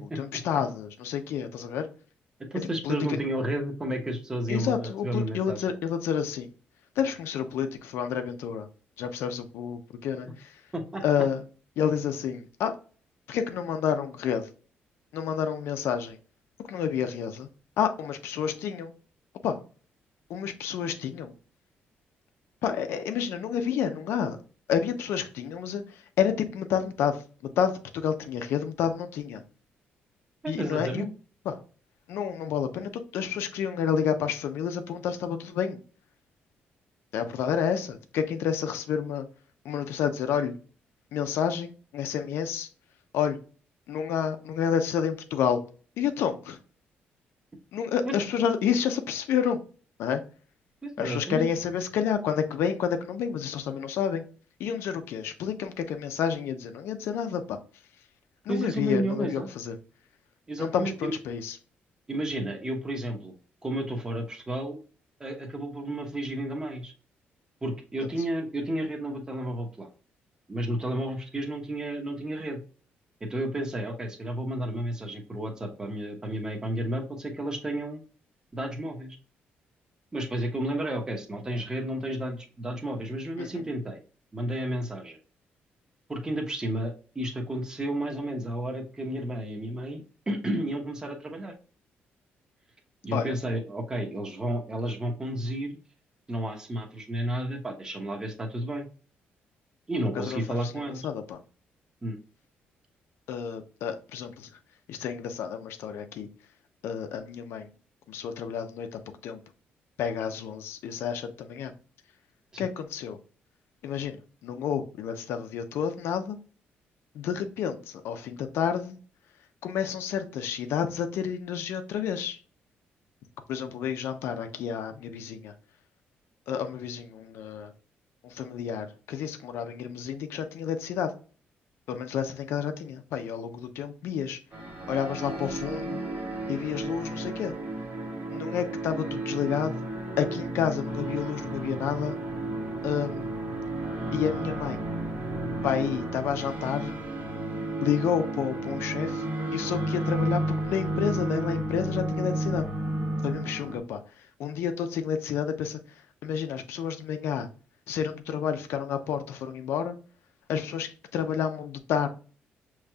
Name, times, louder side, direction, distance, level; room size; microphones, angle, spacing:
voice 1, 0.0-1.9 2.8-3.2 4.5-6.5 7.0-8.7 9.0-10.6 11.0-11.4 11.8-12.8 13.3-14.5 15.1-16.2 16.7-17.5 17.8-18.9 19.4-19.6 20.3-21.3 22.6-24.4 24.7-29.4 30.5-31.0 31.4-31.6 32.1-35.8 37.1-39.3 39.6-40.6 41.1-42.7 43.1-43.4 43.9-45.6 46.0-46.6 47.7-49.6 50.0-50.2 51.0-54.3 54.6-57.6 58.4-59.8 60.6-61.6 83.4-83.7 93.1-93.3 100.1-101.4 103.3-104.5 104.9-106.3 106.8-107.7 108.1-109.4 110.0-111.7 112.6-113.2 113.8-116.4 117.1-119.0 119.6-122.4 123.5-125.5 126.5-127.7 128.2-131.1 131.9-134.4 134.9-136.0 136.5-137.5 138.3-139.8 140.2-142.2 142.8-143.4 144.1-144.9 145.6-147.0 147.8-152.7 153.2-157.5 157.9-160.0 160.5-162.1, left 8 dB, 85° left, 0.7 m, -30 dB
voice 2, 2.5-5.6 10.7-11.0 30.4-31.1 48.1-48.2 50.8-51.5 58.5-59.5 60.5-61.1 62.1-63.3 63.6-64.8 65.2-66.9 67.6-69.9 70.5-72.6 73.2-78.0 78.5-79.2 80.1-84.0 84.3-85.2 86.1-91.5 93.0-95.7 96.3-98.9 99.9-101.1 102.0-102.2 112.5-112.7, right 1 dB, 20° right, 1.0 m, -32 dB
sound 1, 134.5-153.8, right 1 dB, 40° right, 1.3 m, -32 dB
6.5 x 3.2 x 2.3 m
cardioid pair, 120°, 4 cm